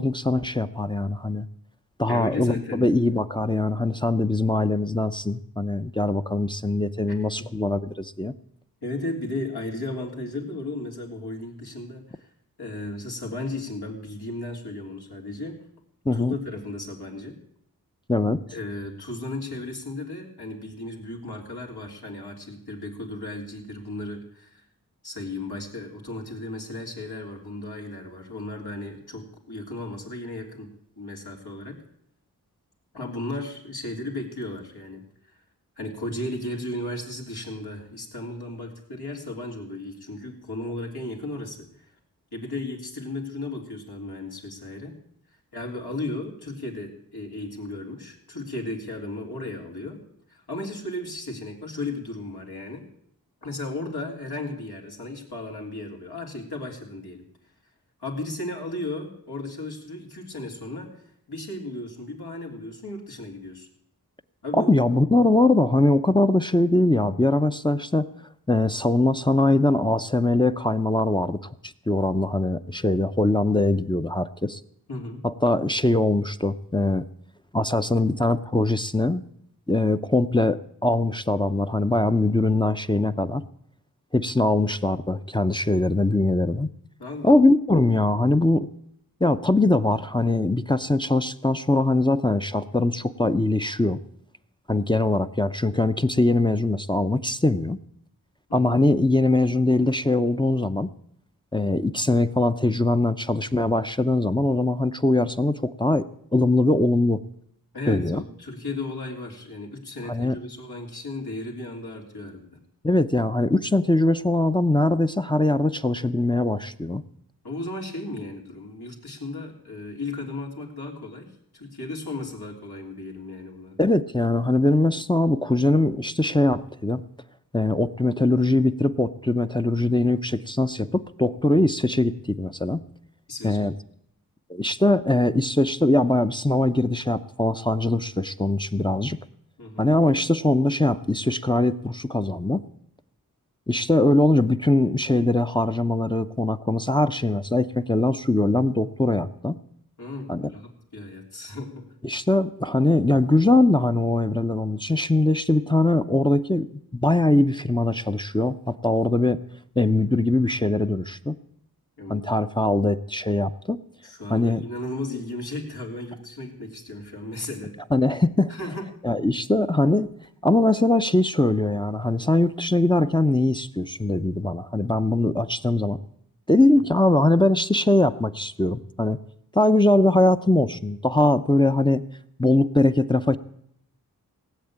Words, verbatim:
Çünkü sana şey yapar yani hani Ya daha öyle ılımlı zaten. ve iyi bakar yani hani sen de bizim ailemizdensin hani gel bakalım biz senin yeteneğini nasıl kullanabiliriz diye. Evet, evet, bir de ayrıca avantajları da var oğlum. Mesela bu holding dışında e, mesela Sabancı için ben bildiğimden söylüyorum onu sadece. Hı hı. Tuzla tarafında Sabancı. Evet. E, Tuzla'nın çevresinde de hani bildiğimiz büyük markalar var. Hani Arçelik'tir, Beko'dur, L G'dir, bunları sayayım. Başka otomotivde mesela şeyler var, Hyundai'ler var. Onlar da hani çok yakın olmasa da yine yakın mesafe olarak. Ama bunlar şeyleri bekliyorlar yani. Hani Kocaeli Gebze Üniversitesi dışında İstanbul'dan baktıkları yer Sabancı oluyor ilk. Çünkü konum olarak en yakın orası. E bir de yetiştirilme türüne bakıyorsun abi, mühendis vesaire. Yani alıyor, Türkiye'de e, eğitim görmüş. Türkiye'deki adamı oraya alıyor. Ama işte şöyle bir seçenek var, şöyle bir durum var yani. Mesela orada herhangi bir yerde sana iş bağlanan bir yer oluyor. Arçelik'te başladın diyelim. Abi biri seni alıyor, orada çalıştırıyor. iki üç sene sonra bir şey buluyorsun, bir bahane buluyorsun, yurt dışına gidiyorsun. Abi Abi bu ya bunlar var da hani o kadar da şey değil ya. Bir ara mesela işte e, savunma sanayiden A S M L'ye kaymalar vardı. Çok ciddi oranda hani şeyde Hollanda'ya gidiyordu herkes. Hı hı. Hatta şey olmuştu. E, Aselsan'ın bir tane projesini e, komple almıştı adamlar. Hani bayağı müdüründen şeyine kadar. Hepsini almışlardı kendi şeylerine, bünyelerine. Valla. Ama bilmiyorum ya hani bu ya tabii ki de var. Hani birkaç sene çalıştıktan sonra hani zaten şartlarımız çok daha iyileşiyor. Hani genel olarak yani çünkü hani kimse yeni mezun mesela almak istemiyor. Hı Ama hı. hani yeni mezun değil de şey olduğun zaman e, iki senelik falan tecrübenden çalışmaya başladığın zaman o zaman hani çoğu yer sana çok daha ılımlı ve olumlu Evet, oluyor. Türkiye'de olay var. Yani üç sene Hani tecrübesi olan kişinin değeri bir anda artıyor harbiden. evet yani hani üç sene tecrübesi olan adam neredeyse her yerde çalışabilmeye başlıyor. Ama o zaman şey mi yani durum? Yurt dışında e, ilk adımı atmak daha kolay. Türkiye'de sonrası daha kolay mı diyelim yani buna? Evet yani hani benim mesela abi kuzenim işte şey yaptıydı. E, ODTÜ metalurjiyi bitirip ODTÜ metalurjide yine yüksek lisans yapıp doktorayı İsveç'e gittiydi mesela. İsveç E, mi? işte e, İsveç'te ya bayağı bir sınava girdi şey yaptı falan sancılı bir süreçti onun için birazcık. Hı hı. Hani ama işte sonunda şey yaptı İsveç Kraliyet Bursu kazandı. İşte öyle olunca bütün şeyleri harcamaları konaklaması her şey mesela ekmek elden su gölden bir doktora yaptı. Hı, Hani rahat bir hayat. İşte hani ya güzel de hani o evreler onun için. Şimdi işte bir tane oradaki bayağı iyi bir firmada çalışıyor. Hatta orada bir e, müdür gibi bir şeylere dönüştü. Hani terfi aldı etti şey yaptı. Şu anda Hani inanılmaz ilgimi çekti abi. Ben yurt dışına gitmek istiyorum şu an mesela. hani ya işte hani ama mesela şey söylüyor yani hani sen yurt dışına giderken neyi istiyorsun dediydi bana. Hani ben bunu açtığım zaman. Dedim ki abi hani ben işte şey yapmak istiyorum. Hani daha güzel bir hayatım olsun. Daha böyle hani bolluk bereket refah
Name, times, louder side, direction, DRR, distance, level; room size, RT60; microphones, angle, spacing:
voice 1, 0.0-1.5 2.0-8.3 16.1-16.4 18.1-18.4 64.5-68.0 68.5-74.6 75.2-77.1 77.5-79.2 79.7-83.4 84.1-86.7 87.2-88.7 89.2-94.0 94.7-97.8 98.5-100.9 101.5-106.0 106.3-107.2 107.9-108.2 110.1-110.4 112.8-117.0 123.8-127.0 127.5-132.8 133.4-133.7 134.5-139.2 139.8-142.6 143.7-149.6 150.3-150.5 152.0-156.7 156.9-159.4 159.8-161.3 162.1-163.8 164.3-164.6 167.9-168.5 169.0-170.1 170.4-176.0 176.5-179.2 179.5-182.0 182.4-183.4, left 2 dB, 10° left, 9 dB, 0.6 m, -22 dB
voice 2, 2.1-2.9 7.1-7.5 8.8-12.3 12.6-15.6 16.1-17.4 18.5-24.6 25.0-30.7 31.0-31.8 32.9-35.0 35.8-41.9 42.3-45.0 45.5-50.0 50.3-52.9 53.4-57.2 58.0-63.7 64.4-64.7 74.9-75.2 87.0-87.4 98.5-98.7 107.7-112.6 117.4-123.8 131.5-131.7 133.3-133.7 139.6-139.8 150.0-151.9 162.0-162.3 164.0-167.7 168.5-168.9, left 2 dB, 85° left, 0 dB, 3.4 m, -35 dB
17.5 x 8.0 x 8.8 m, 0.69 s
wide cardioid pair, 60°, 38 cm